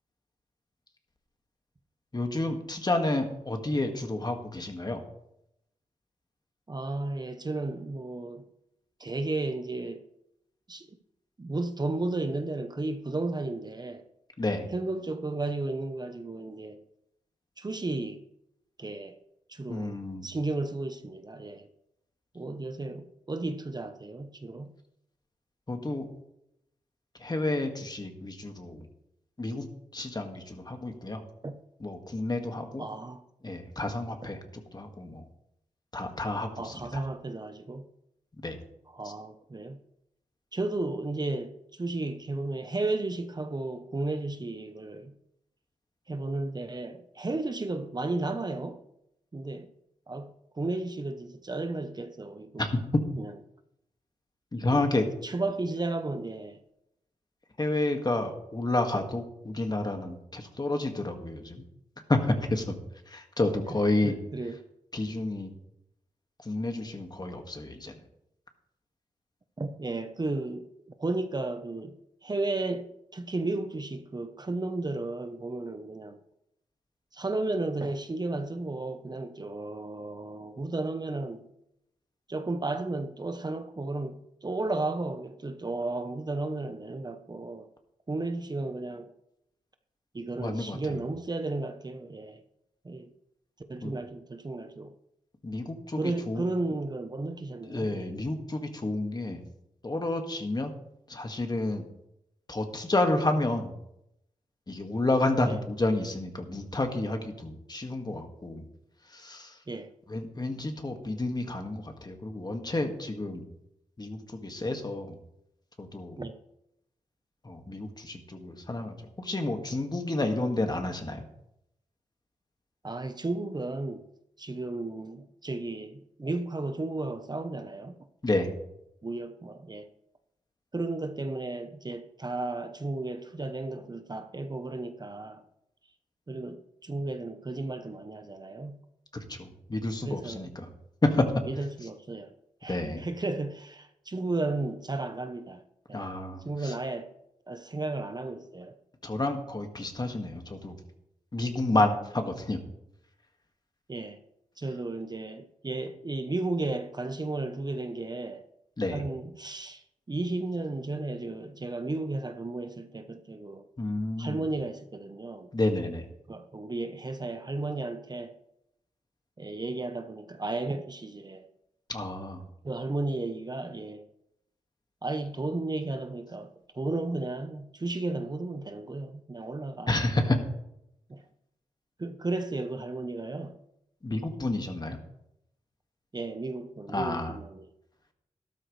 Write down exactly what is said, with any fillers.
요즘 투자는 어디에 주로 하고 계신가요? 아, 예, 저는 뭐, 되게 이제, 시- 묻- 돈 묻어 있는 데는 거의 부동산인데, 네. 현금 조건 가지고 있는 거 가지고 이제 주식에 주로 음, 신경을 쓰고 있습니다. 예. 뭐, 요새 어디 투자하세요, 주로? 저도 해외 주식 위주로, 미국 시장 위주로 하고 있고요. 뭐, 국내도 하고, 아, 예, 가상화폐 쪽도 하고, 뭐, 다, 다 하고 아, 있습니다. 가상화폐도 하시고? 네. 아, 그래요? 저도 이제 주식 해보면 해외 주식하고 국내 주식을 해보는데, 해외 주식은 많이 남아요. 근데, 아, 국내 주식은 진짜 짜증나 죽겠어. 이거, 그냥, 이상하게 그, 처박기 시작하면, 예, 해외가 올라가도 우리나라는 계속 떨어지더라고요, 요즘. 그래서 저도 거의 그래. 비중이 국내 주식은 거의 없어요, 이제는. 예, 그, 보니까 그, 해외, 특히 미국 주식 그 큰 놈들은 보면은 그냥, 사놓으면은 그냥 신경 안 쓰고, 그냥 쭉 묻어놓으면은 조금 빠지면 또 사놓고, 그럼 또 올라가고, 또 쭉 묻어놓으면 되는 것 같고, 국내 주식은 그냥 이거는 맞는 것 신경 같아요. 너무 써야 되는 것 같아요. 예. 예. 음, 들쭉날쭉, 들쭉날쭉. 미국 쪽이 그런, 좋, 그런 걸 못 느끼셨나요? 예, 미국 쪽이 좋은 게 떨어지면 사실은 더 투자를 하면 이게 올라간다는 예, 보장이 있으니까 물타기 하기도 쉬운 것 같고 예, 왠, 왠지 더 믿음이 가는 것 같아요. 그리고 원체 지금 미국 쪽이 세서 저도 예. 어, 미국 주식 쪽을 사랑하죠. 혹시 뭐 중국이나 이런 데는 안 하시나요? 아, 이 중국은 지금 저기 미국하고 중국하고 싸우잖아요. 네. 무역 뭐, 예. 그런 것 때문에 이제 다 중국에 투자된 것들 다 빼고 그러니까 그리고 중국 애들은 거짓말도 많이 하잖아요. 그렇죠. 믿을 수가 그래서 없으니까. 믿을 수가 없어요. 네. 그래서 중국은 잘 안 갑니다. 예. 아, 중국은 아예 생각을 안 하고 있어요. 저랑 거의 비슷하시네요. 저도 미국만 하거든요. 예. 저도 이제 예, 이 미국에 관심을 두게 된 게 네. 한 이십 년 전에 저 제가 미국 회사 근무했을 때 그때 그 음, 할머니가 있었거든요. 네네네. 그 우리 회사의 할머니한테 예, 얘기하다 보니까 아이엠에프 시절에 아, 그 할머니 얘기가 예, 아이 돈 얘기하다 보니까 돈은 그냥 주식에다 묻으면 되는 거예요. 그냥 올라가. 그, 그랬어요. 그 할머니가요. 미국 분이셨나요? 예, 미국 분, 미국 아, 할머니.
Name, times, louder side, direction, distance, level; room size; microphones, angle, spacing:
voice 1, 2.1-5.0 14.4-14.7 19.7-20.3 25.7-26.1 27.2-28.9 29.4-29.7 29.9-31.2 31.8-32.9 33.4-34.4 34.7-35.2 35.9-37.0 38.4-38.6 39.0-39.1 52.6-52.7 54.5-55.1 57.6-61.6 62.1-62.8 63.1-64.2 64.9-65.5 66.4-68.0 90.4-91.0 93.8-93.9 95.4-96.4 97.7-99.4 99.8-100.7 101.1-101.8 102.5-103.7 104.7-108.6 109.1-109.6 110.1-113.4 114.0-115.2 115.8-116.2 117.4-121.2 128.2-128.5 139.1-140.7 141.0-141.2 142.7-143.0 145.9-146.7 149.0-150.8 151.3-152.6 158.8-159.0 163.8-164.4 165.5-166.1 171.9-172.4 179.9-180.4 184.0-185.0 186.9-187.4, left 2 dB, 30° left, 2.1 m, -30 dB
voice 2, 6.7-8.5 9.0-10.0 10.7-10.9 11.4-14.0 14.7-16.8 17.6-18.2 18.8-19.2 19.5-21.7 22.3-24.8 31.4-31.6 32.8-33.2 34.2-34.3 36.6-37.9 38.9-39.8 40.5-45.2 46.1-48.8 49.3-49.7 50.1-52.6 53.2-53.3 54.7-54.8 55.2-56.6 64.0-64.6 69.6-76.2 77.1-81.5 82.3-87.7 88.1-89.1 90.1-92.4 92.8-93.1 93.7-94.9 96.0-98.1 105.4-105.6 109.7-109.9 116.2-116.3 122.8-124.1 124.4-128.0 129.0-129.9 130.7-135.4 136.3-138.8 140.0-140.5 141.5-142.3 142.6-145.6 145.9-146.2 146.4-147.1 147.5-148.7 153.9-154.2 154.6-158.4 158.9-163.7 164.2-165.5 166.3-168.3 169.4-171.5 172.6-174.0 175.0-179.9 181.1-181.2 182.0-183.6 186.1-187.7, right 2 dB, 30° right, 1.0 m, -34 dB
13.0 x 12.5 x 3.3 m
cardioid pair, 60°, 13 cm